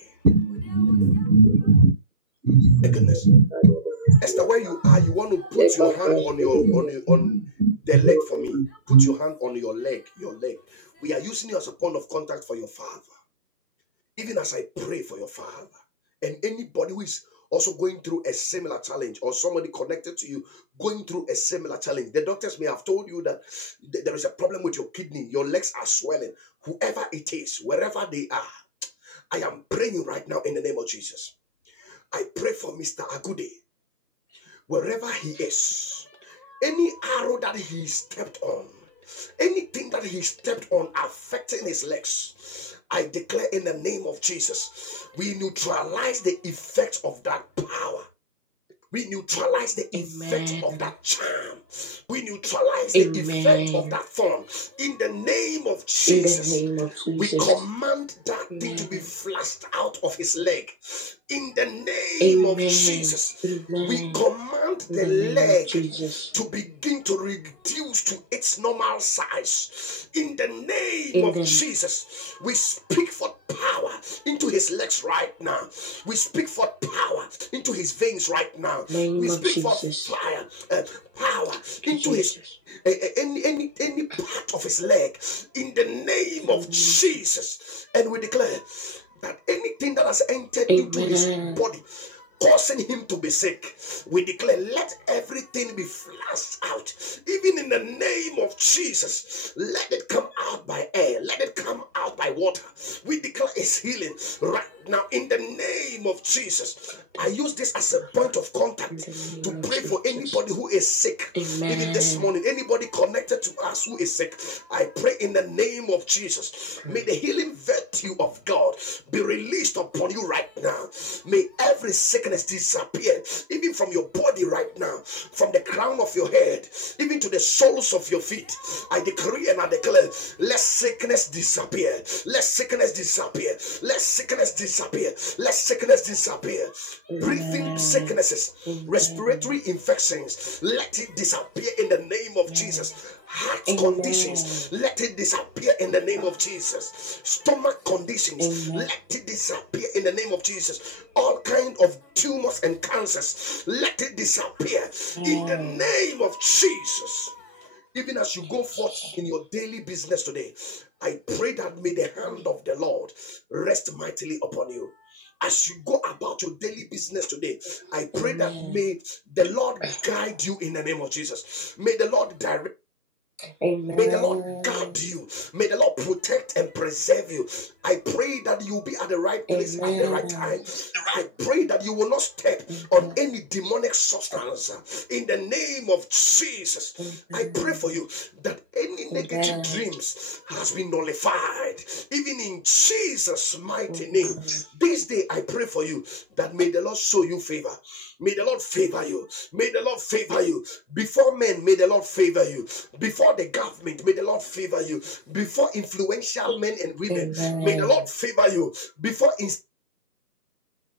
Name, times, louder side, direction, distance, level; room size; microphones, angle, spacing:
voice 1, 0.2-1.9 2.4-4.5 4.8-5.1 5.6-6.8 7.1-8.2 8.5-9.2, right 4 dB, 55° right, 0.6 m, -18 dB
voice 2, 2.9-3.2 4.2-7.4 7.9-8.6 8.9-13.0 14.2-15.7 16.2-17.2 17.5-28.6 29.0-31.3 31.8-33.6 34.5-48.1 48.9-56.6 57.2-63.6 63.8-82.3 82.7-91.2 91.6-172.7 174.0-209.6, left 3 dB, 85° left, 1.0 m, -25 dB
voice 3, 49.9-50.9 52.9-53.8 56.1-57.5 58.5-59.1 62.2-63.1 63.4-64.2 64.9-66.3 71.1-71.6 78.9-80.1 82.1-82.3 86.5-87.0 90.7-91.6 106.9-107.3 108.9-109.9 110.3-110.4 111.3-112.2 116.8-117.0 137.1-138.1 138.7-139.4 142.5-142.8 143.7-144.7 146.2-146.3 148.4-148.9 155.2-155.7 158.7-159.2 162.2-162.4 168.1-168.8 169.8-170.0 173.4-175.0 179.5-181.2 182.7-183.1 184.3-184.4 187.0-187.7 189.1-189.8 193.9-194.6 206.5-206.6 207.1-207.9, right 2 dB, 50° left, 0.5 m, -27 dB
2.3 x 2.2 x 3.8 m
figure-of-eight pair, 180°, 50 cm